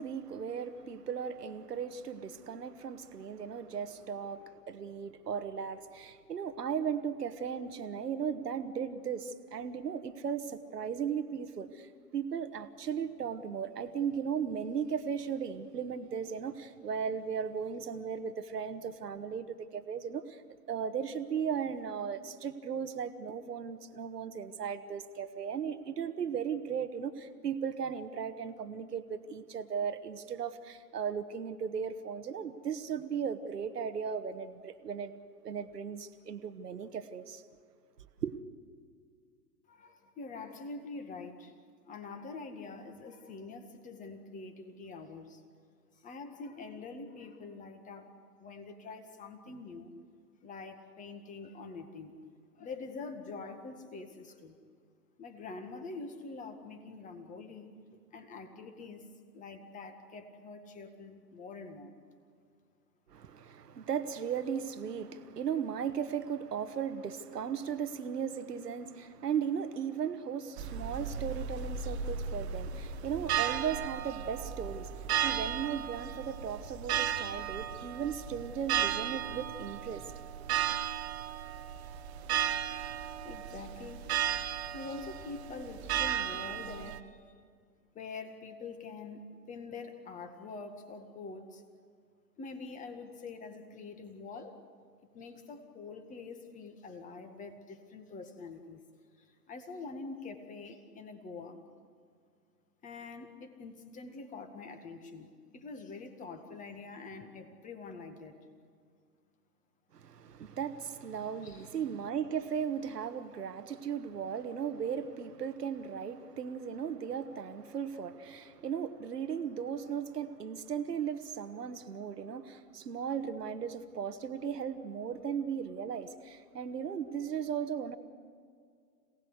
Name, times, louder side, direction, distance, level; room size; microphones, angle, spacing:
voice 1, 0.0-20.4 20.7-35.1 35.4-37.4 38.2-38.4 63.1-80.0 80.5-80.6 109.9-128.0, right 7 dB, 75° right, 1.5 m, -36 dB
voice 2, 39.7-41.6 41.8-45.4 45.9-48.1 48.4-49.9 50.4-52.2 52.6-54.6 55.2-59.0 59.3-61.9 83.2-84.1 84.7-87.2 87.9-91.6 92.4-94.6 95.1-98.8 99.2-101.6 102.8-108.3 111.4-111.7, left 4 dB, 15° left, 1.9 m, -45 dB
sound 1, 70.6-87.0, right 9 dB, 40° right, 1.2 m, -35 dB
27.0 x 18.5 x 8.2 m
hypercardioid pair, 125°, 49 cm